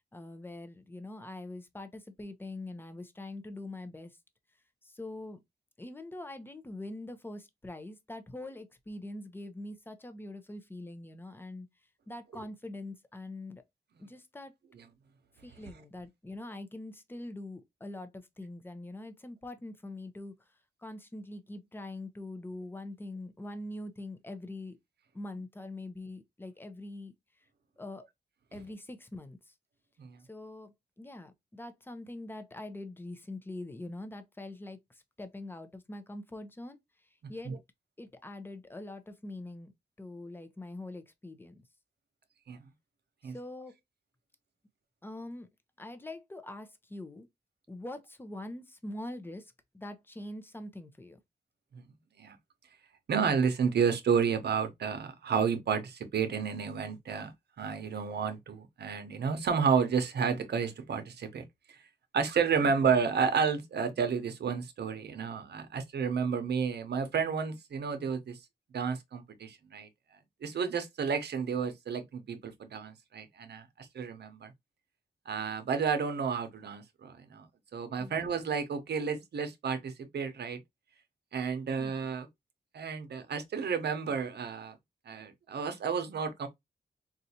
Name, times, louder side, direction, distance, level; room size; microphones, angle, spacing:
voice 1, 0.1-4.2 4.8-5.4 5.8-11.7 12.1-13.6 14.0-14.5 15.4-20.3 20.8-24.8 25.1-27.1 27.8-28.0 28.5-29.5 30.3-36.8 37.3-37.5 38.0-39.7 40.0-41.6 43.2-43.7 45.0-45.5 45.8-47.3 47.7-51.2 78.0-78.2, left 2 dB, 10° left, 0.6 m, -43 dB
voice 2, 53.1-61.4 62.1-68.4 68.7-69.9 70.4-74.5 75.3-77.5 77.7-80.6 81.3-82.3 82.7-84.8 85.1-86.5, right 6 dB, 70° right, 0.8 m, -31 dB
4.0 x 2.4 x 2.8 m
wide cardioid pair, 95°, 18 cm